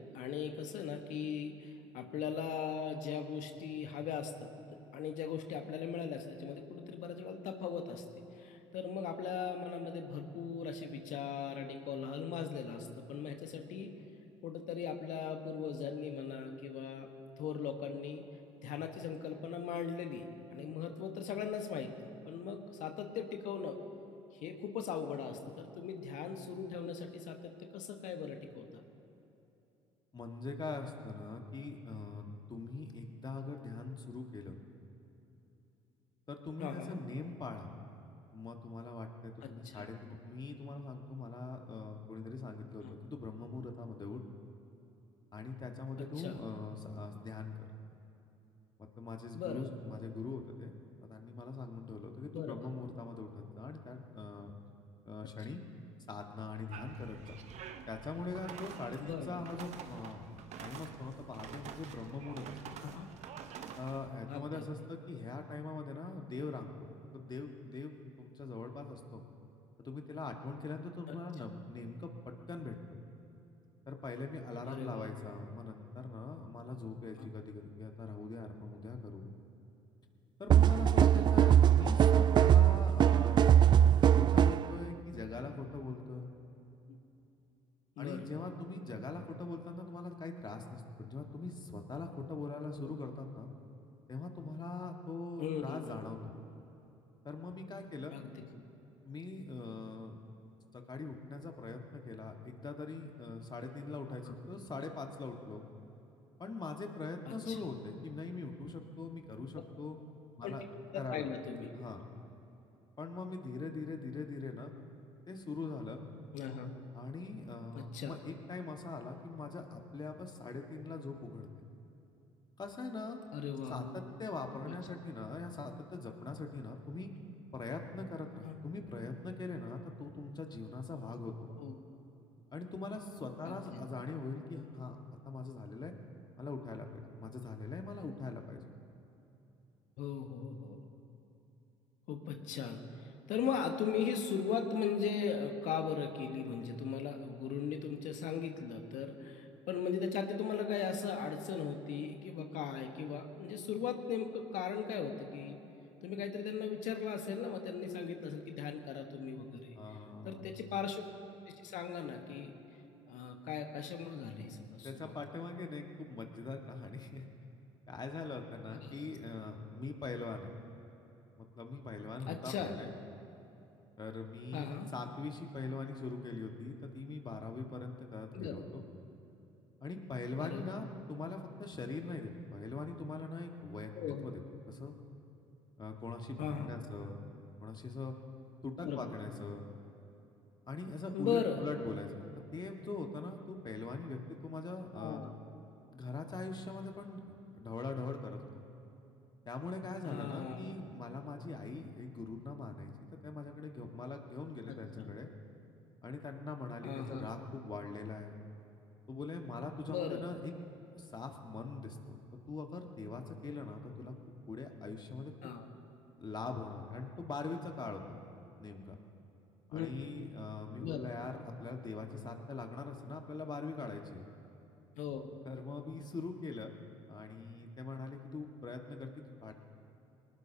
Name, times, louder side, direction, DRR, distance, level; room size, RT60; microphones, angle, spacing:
voice 1, 0.1-4.3 4.9-8.0 8.4-13.9 14.4-17.1 17.4-18.2 18.6-21.9 22.2-23.8 24.4-28.6 36.6-37.0 39.4-39.9 42.8-42.9 46.2-46.4 49.3-49.6 52.3-52.7 59.0-59.4 62.8-63.1 64.3-64.6 71.1-71.2 74.6-75.1 77.2-77.3 81.0-81.3 81.6-81.7 88.0-88.3 95.4-95.9 98.1-98.3 104.3-104.4 107.3-107.6 110.4-110.6 110.9-111.7 116.3-116.7 117.7-118.2 123.3-123.9 128.4-128.6 131.6-131.8 133.4-133.8 140.0-140.9 142.1-142.8 143.3-155.6 156.0-160.0 160.2-161.0 161.6-162.6 163.1-165.1 168.8-169.1 172.3-172.8 174.5-174.9 178.3-178.6 180.4-180.7 183.9-184.3 186.4-186.7 188.8-189.1 191.1-191.6 195.0-195.3 200.0-200.7 204.7-205.1 206.8-207.3 209.9-210.2 215.4-215.6 219.7-219.9 220.8-221.0 225.0-225.3, left 7 dB, 55° left, 6 dB, 1.5 m, -39 dB
voice 2, 30.1-34.6 36.3-37.7 38.3-44.2 45.3-47.7 48.8-50.7 51.1-54.5 55.0-55.6 56.1-57.3 57.9-60.3 60.6-62.6 63.8-66.7 67.1-69.2 69.8-72.8 73.9-79.3 80.4-83.6 84.1-86.3 88.0-93.5 94.1-96.3 97.2-98.2 99.0-100.2 100.7-105.6 106.4-110.0 110.4-110.6 111.0-111.3 111.8-112.0 113.0-114.7 115.3-116.0 116.9-121.5 122.6-123.2 123.6-127.1 127.5-131.5 132.5-135.0 135.2-135.9 136.4-138.6 159.8-160.5 164.8-167.2 167.9-170.6 171.4-172.9 174.0-178.8 179.8-183.9 184.2-184.4 184.7-184.9 185.8-187.2 187.6-188.2 188.6-189.7 190.7-192.1 192.5-195.2 195.9-198.6 199.5-202.9 203.2-205.3 206.0-208.3 209.1-210.5 210.9-212.2 212.5-214.1 214.5-215.5 216.2-218.0 218.6-219.0 219.7-224.3 225.4-226.7 227.1-229.5, left 3 dB, 30° left, 4 dB, 1.9 m, -43 dB
sound 1, 56.7-64.1, right 8 dB, 50° right, 1.1 m, -48 dB
sound 2, 80.5-84.7, right 9 dB, 30° right, 0.3 m, -23 dB
25.5 x 19.0 x 3.0 m, 2.9 s
figure-of-eight pair, 55°, 15 cm